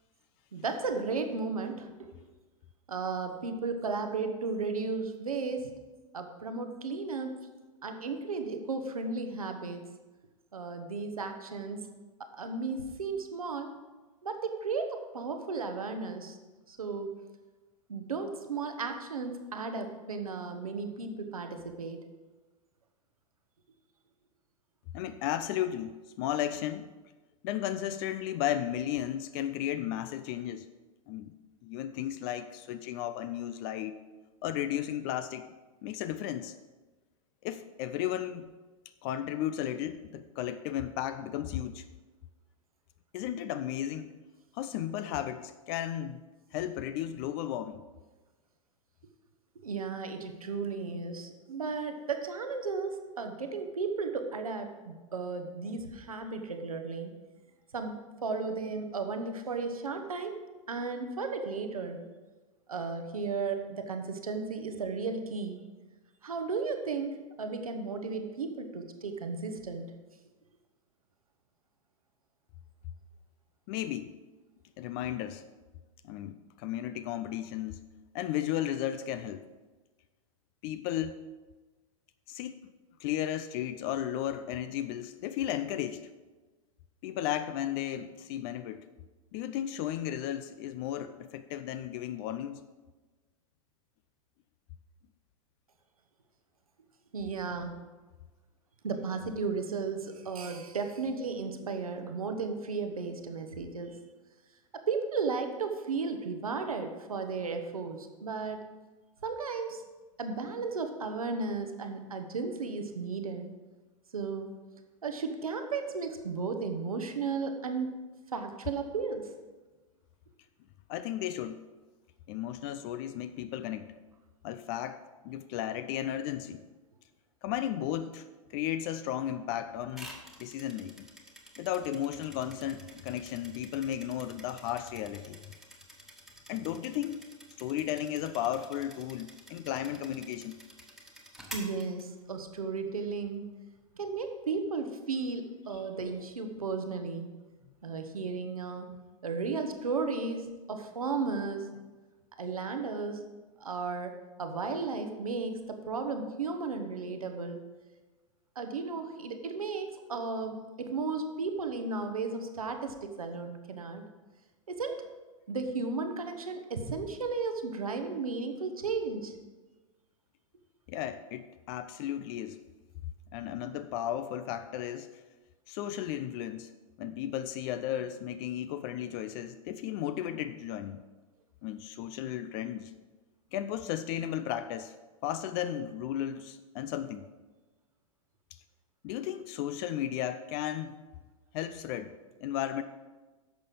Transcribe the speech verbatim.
That's a great moment. Uh, people collaborate to reduce waste, uh, promote cleanups, and encourage eco friendly habits. Uh, these actions uh, uh, may seem small, but they create a powerful awareness. So, don't small actions add up when uh, many people participate? I mean, absolutely. Small action done consistently by millions can create massive changes. I mean, even things like switching off unused light or reducing plastic makes a difference. If everyone contributes a little, the collective impact becomes huge. Isn't it amazing how simple habits can help reduce global warming? Yeah, it truly is. But the challenge is uh, getting people to adapt uh, these habits regularly. Some follow them uh, only for a short time and forget later. Uh, here, the consistency is the real key. How do you think uh, we can motivate people to stay consistent? Maybe reminders, I mean, community competitions and visual results can help. People see clearer streets or lower energy bills, they feel encouraged. People act when they see benefit. Do you think showing results is more effective than giving warnings? Yeah, the positive results are definitely inspire more than fear based messages. Uh, People like to feel rewarded for their efforts, but sometimes a balance of awareness and urgency is needed. So, uh, should campaigns mix both emotional and factual appeals? I think they should. Emotional stories make people connect, while fact give clarity and urgency. Combining both creates a strong impact on decision making. Without emotional consent connection, people may ignore the harsh reality. And don't you think storytelling is a powerful tool in climate communication? Yes, or storytelling can make people feel uh, the issue personally. Uh, hearing uh, real stories of farmers, islanders, or a wildlife makes the problem human and relatable. Uh, do you know it, it makes uh, it moves people in uh, ways of statistics alone cannot. Isn't the human connection essentially is driving meaningful change? Yeah, it absolutely is. And another powerful factor is social influence. When people see others making eco friendly choices, they feel motivated to join. I mean, social trends can push sustainable practice faster than rules and something. Do you think social media can help spread environment?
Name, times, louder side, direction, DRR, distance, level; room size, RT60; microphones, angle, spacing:
voice 1, 0.5-2.1 2.9-5.7 6.1-7.5 7.8-9.8 10.5-11.9 12.3-13.7 14.2-16.4 16.7-17.1 17.9-22.0 49.5-57.1 57.7-60.4 60.7-62.0 62.7-65.6 66.2-69.9 97.1-97.8 98.8-103.9 104.7-108.7 109.2-109.8 110.2-113.5 114.1-114.5 115.0-118.0 118.3-119.3 141.5-143.5 144.0-147.3 147.8-148.9 149.2-151.8 152.4-153.2 153.6-154.1 154.4-157.6 158.5-164.0 164.7-165.0 165.5-169.4, right 4 dB, 75° right, 6 dB, 1.2 m, -34 dB
voice 2, 24.9-25.9 26.2-26.9 27.4-30.7 31.1-31.3 31.6-33.9 34.4-35.5 35.8-36.6 37.4-38.5 39.0-41.9 43.1-44.1 44.5-46.2 46.5-47.8 73.7-74.1 74.8-75.5 76.0-77.8 78.1-79.5 80.6-81.2 82.3-82.7 83.0-86.1 87.0-88.8 89.3-92.6 120.9-121.6 122.3-123.9 124.4-126.7 127.4-128.3 128.5-131.1 131.6-135.4 136.5-137.2 137.6-140.6 170.9-172.6 173.3-175.2 175.7-176.7 177.0-181.0 181.6-182.9 183.5-184.9 185.2-187.3 188.5-188.6 189.0-191.0 191.5-192.2 192.4-192.8, left 11 dB, 40° left, 11 dB, 0.5 m, -34 dB
sound 1, 129.9-142.6, right 1 dB, ahead, 1.6 m, -50 dB
11.0 x 6.7 x 5.4 m, 1.2 s
figure-of-eight pair, 100°, 18 cm